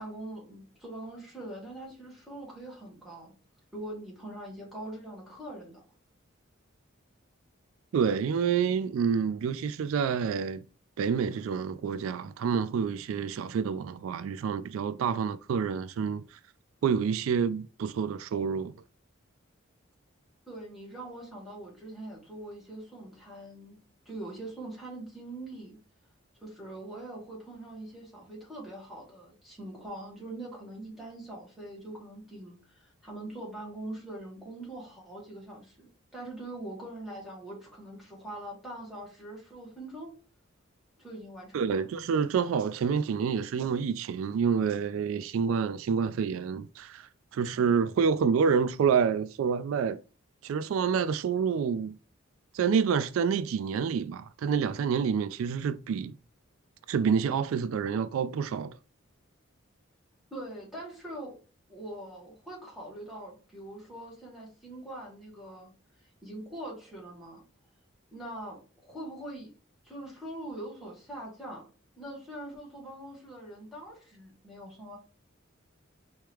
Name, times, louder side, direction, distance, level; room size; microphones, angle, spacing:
voice 1, 0.0-3.3 3.7-5.8 20.5-23.8 24.1-25.8 26.4-35.9 36.1-40.1 41.0-41.9 60.3-61.4 61.7-65.7 66.0-67.4 68.1-69.5 69.8-71.6 72.0-75.0, right 1 dB, ahead, 2.1 m, -43 dB
voice 2, 7.9-10.6 11.0-16.4 16.8-18.8 41.5-50.0 50.4-51.9 52.5-56.2 56.9-58.8, right 6 dB, 80° right, 0.3 m, -28 dB
4.5 x 3.1 x 3.4 m
head